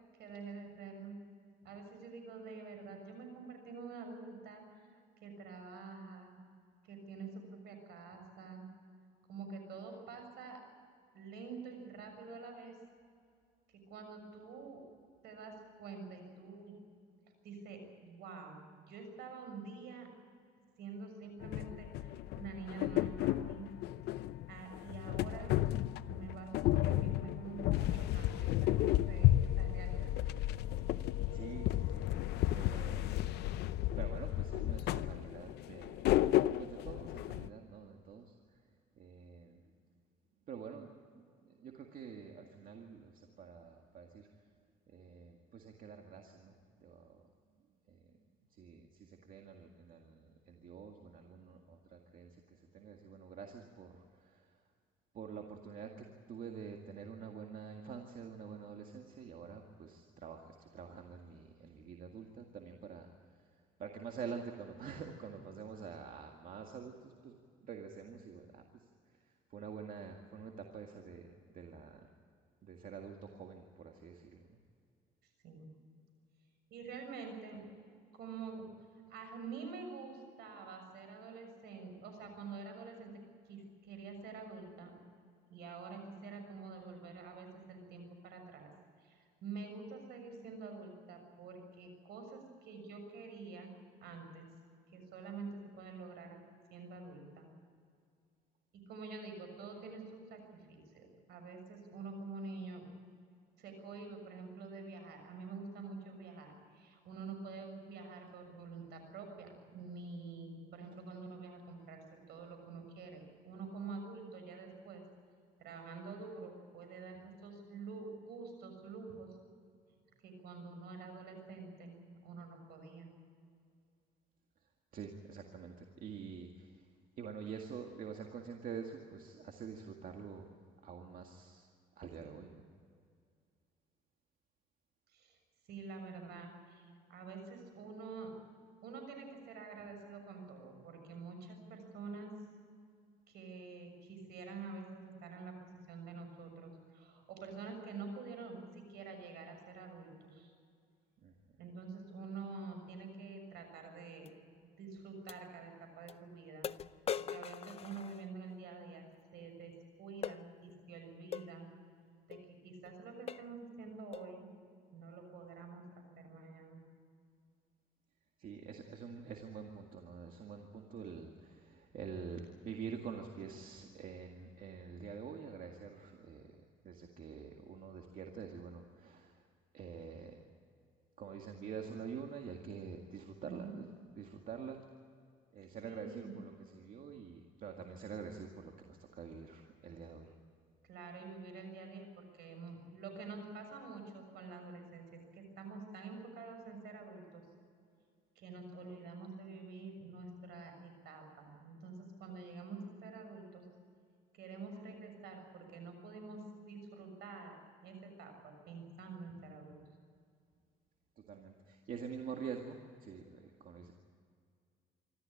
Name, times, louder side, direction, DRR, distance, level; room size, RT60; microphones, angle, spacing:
voice 1, 0.2-1.2 1.6-4.9 5.2-6.4 6.9-8.7 9.3-10.6 11.1-12.8 13.9-14.9 15.2-16.8 17.4-20.1 20.8-23.7 24.5-25.6 26.1-30.1 75.4-75.7 76.7-77.6 78.1-83.1 83.4-84.9 85.5-88.7 89.0-93.7 94.0-94.5 94.9-96.4 96.7-97.5 98.9-100.4 100.7-102.9 103.6-115.0 115.6-119.4 120.2-123.1 132.2-132.3 135.1-135.4 135.7-138.3 138.8-142.3 143.3-145.5 145.9-150.5 151.6-154.3 154.8-156.7 157.2-159.1 159.3-159.7 160.0-161.7 162.3-164.5 164.9-165.8 166.2-166.8 183.4-183.8 185.8-186.4 190.9-195.0 195.3-197.4 198.3-203.6 204.3-207.5 207.8-209.8, right 4 dB, 75° right, 5 dB, 6.6 m, -48 dB
sound 1, 21.4-37.5, left 14 dB, 75° left, 0.6 m, -33 dB
voice 2, 31.3-32.1 32.3-33.3 34.0-36.2 36.6-38.6 39.0-39.6 40.5-44.5 44.9-47.2 47.9-48.1 48.5-54.6 55.1-63.5 63.8-72.1 72.6-74.4 124.9-126.9 127.2-130.5 130.8-131.7 132.0-132.6 151.2-151.3 168.4-179.4 179.7-180.4 181.2-183.9 184.2-184.9 185.5-190.3 211.2-213.9, right 6 dB, 55° right, 3 dB, 2.0 m, -47 dB
sound 2, 154.3-154.4 155.3-155.4 156.1-156.2 156.6-158.6 160.2-160.4 161.3-161.5 162.3-162.5 162.9-163.0 163.3-163.6 164.1-164.4, left 8 dB, 35° left, 0.6 m, -42 dB
25.0 x 14.0 x 9.9 m, 2.2 s
cardioid pair, 110°, 17 cm